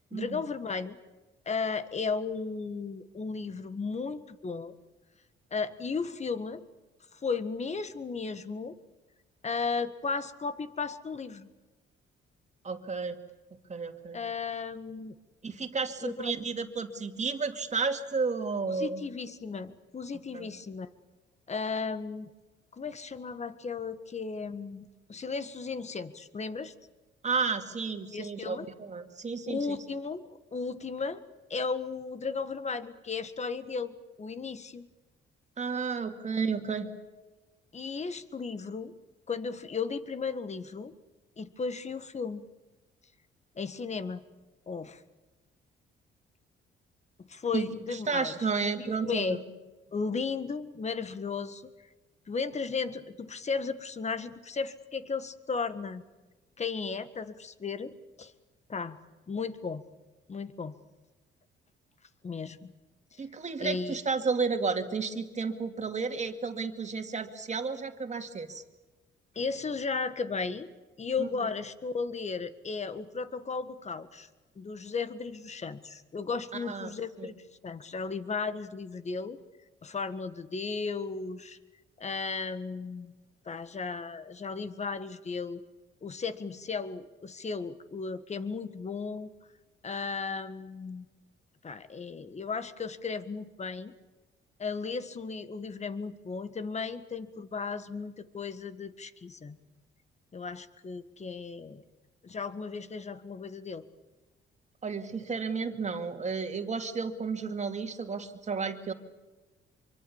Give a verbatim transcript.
O Dragão Uhum. Vermelho, ah, é um, um livro muito bom, ah, e o filme foi mesmo, mesmo, ah, quase copy-paste do livro. Ok, ok, ok. E ficaste surpreendida pela positiva? Gostaste? Ou... Positivíssima, positivíssima. Um, como é que se chamava aquela que é O Silêncio dos Inocentes? Lembras-te? Ah, sim, sim, já ouvi falar. Sim, sim, o sim, último, o última é o Dragão Vermelho, que é a história dele, o início. Ah, ok, ok. E este livro, quando eu, fui, eu li primeiro o livro e depois vi o filme em cinema. Houve. Foi e gostaste, não é? Pronto. É lindo, maravilhoso. Tu entras dentro, tu percebes a personagem, tu percebes porque é que ele se torna quem é, estás a perceber? Pá, muito bom, muito bom. Mesmo. E que livro é que tu estás a ler agora? Tens tido tempo para ler? É aquele da inteligência artificial ou já acabaste esse? Esse eu já acabei e eu agora estou a ler é o Protocolo do Caos, do José Rodrigues dos Santos. Eu gosto muito ah, do José sim. Rodrigues dos Santos. Já li vários livros dele, A Fórmula de Deus, hum, pá, já, já li vários dele. O Sétimo Selo, o Selo, que é muito bom. Hum, pá, é, eu acho que ele escreve muito bem. A ler-se um li o livro é muito bom e também tem por base muita coisa de pesquisa. Eu acho que, que é... Já alguma vez leste alguma coisa dele? Olha, sinceramente não. Eu gosto dele como jornalista, gosto do trabalho que ele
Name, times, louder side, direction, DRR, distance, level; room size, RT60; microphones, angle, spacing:
voice 1, 0.1-1.0 1.4-4.7 5.5-6.6 7.1-8.8 9.4-11.5 14.1-15.1 16.0-16.3 18.7-20.9 21.5-22.3 22.7-26.7 28.1-28.7 29.5-31.2 31.5-34.9 37.7-38.9 39.3-40.9 41.4-42.5 43.5-44.2 44.7-45.0 47.2-48.3 48.6-49.4 49.9-51.7 52.3-56.0 56.6-58.3 58.7-59.0 59.3-59.8 60.3-60.8 62.2-62.7 63.1-63.2 63.6-64.0 69.3-70.7 71.0-74.3 74.5-77.3 77.6-79.4 79.8-81.6 82.0-83.1 83.4-85.6 86.0-89.3 89.8-91.1 91.6-93.9 94.6-99.6 100.3-101.8 102.2-103.8, left 4 dB, 35° left, 12 dB, 1.6 m, -35 dB
voice 2, 12.6-13.2 13.7-14.2 15.4-19.0 20.3-20.5 27.2-29.8 35.6-36.9 47.5-49.4 63.2-68.6 71.2-71.3 76.5-77.3 104.8-108.9, right 5 dB, 35° right, 6 dB, 2.4 m, -32 dB
25.0 x 24.0 x 7.3 m, 1.2 s
cardioid pair, 90°, 20 cm